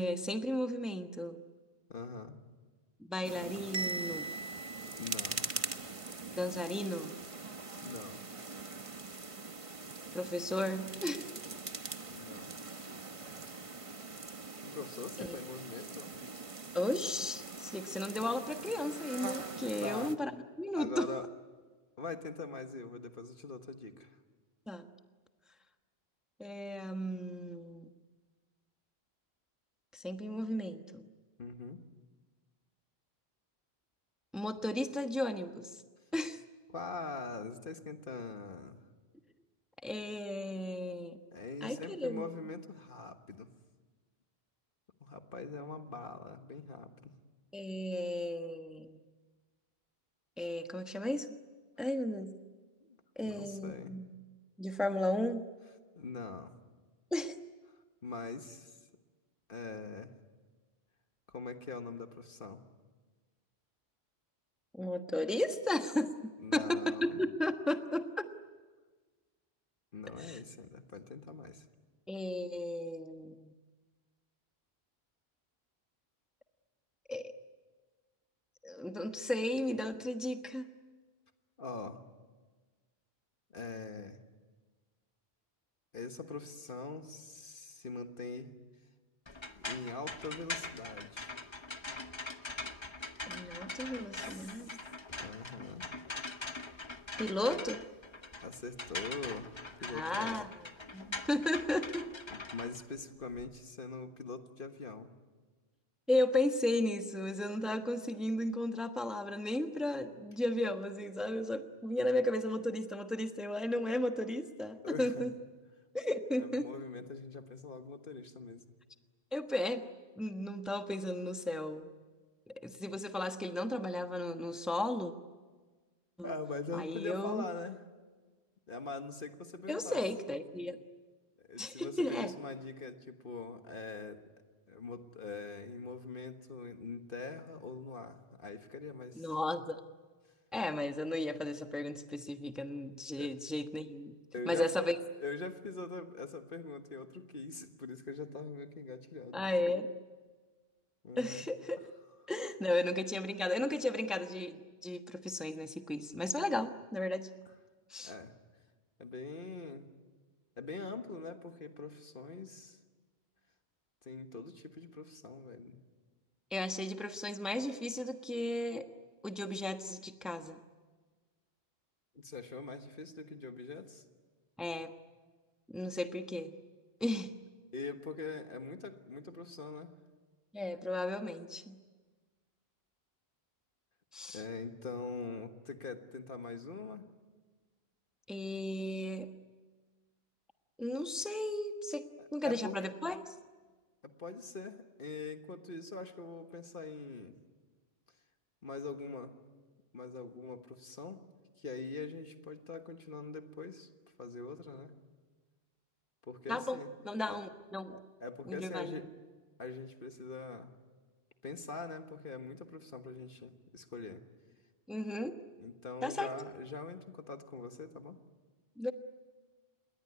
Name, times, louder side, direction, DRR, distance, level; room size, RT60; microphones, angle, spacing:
voice 1, 0.0-1.4 3.0-4.3 6.3-7.1 10.1-11.3 15.2-15.4 16.7-20.3 20.6-21.1 24.7-24.9 26.4-27.9 29.9-31.0 34.3-35.8 36.1-36.4 39.8-41.2 41.6-42.3 47.5-49.0 50.4-51.3 51.8-52.4 53.2-54.1 54.6-55.5 57.1-57.4 64.7-68.3 70.2-70.4 72.1-73.5 77.1-77.3 78.6-80.7 93.3-94.7 97.2-97.8 99.8-100.7 100.9-102.1 106.1-115.3 115.9-116.7 119.3-119.9 120.2-121.9 122.5-125.1 126.2-126.3 126.7-127.4 129.7-130.8 131.6-132.3 139.1-139.8 140.5-144.2 144.5-145.0 149.3-149.9 151.2-151.8 152.3-157.3 157.9-158.1 166.5-168.9 169.2-170.6 174.6-174.9 175.7-176.5 177.0-177.4 180.5-181.8 184.1-184.4 188.3-189.3 190.8-192.0 192.3-193.2 206.5-206.8 207.0-208.0 208.5-209.0 214.9-215.4 216.0-216.3 218.8-218.9, left 1 dB, ahead, 6 dB, 1.1 m, -35 dB
voice 2, 1.9-2.4 5.0-5.5 7.8-8.2 12.1-12.6 14.6-16.1 19.8-20.2 20.7-21.3 22.0-24.2 31.4-31.8 36.7-38.8 41.3-43.5 45.0-47.1 52.8-53.0 53.2-53.9 55.9-56.5 58.0-58.8 59.5-60.1 61.3-62.6 66.4-67.2 69.9-71.6 81.6-82.0 83.5-84.2 85.9-88.5 89.5-91.3 94.2-94.8 95.2-95.9 98.4-99.5 99.8-100.4 102.3-105.1 114.8-115.3 116.4-118.8 126.2-127.8 128.7-130.0 131.4-134.2 134.7-139.3 143.2-143.3 144.3-144.9 145.2-149.4 151.0-151.5 158.0-158.3 159.0-159.9 160.6-162.8 164.0-165.8 172.1-174.0 177.7-179.9 184.3-187.0 192.2-192.9 194.0-197.3 198.6-199.3 199.9-201.3 201.6-203.9 204.2-204.9 206.3-206.9 207.3-207.4 207.9-209.1 209.6-210.7 211.4-214.2 215.6-218.2, left 4 dB, 55° left, 7 dB, 1.6 m, -43 dB
sound 1, 3.2-20.1, right 3 dB, 30° right, 1.1 m, -43 dB
Bell, 3.7-5.8, right 3 dB, 60° right, 1.7 m, -40 dB
sound 2, 89.3-103.5, left 3 dB, 25° left, 1.1 m, -43 dB
27.5 x 21.0 x 9.8 m, 1.4 s
omnidirectional pair, 1.1 m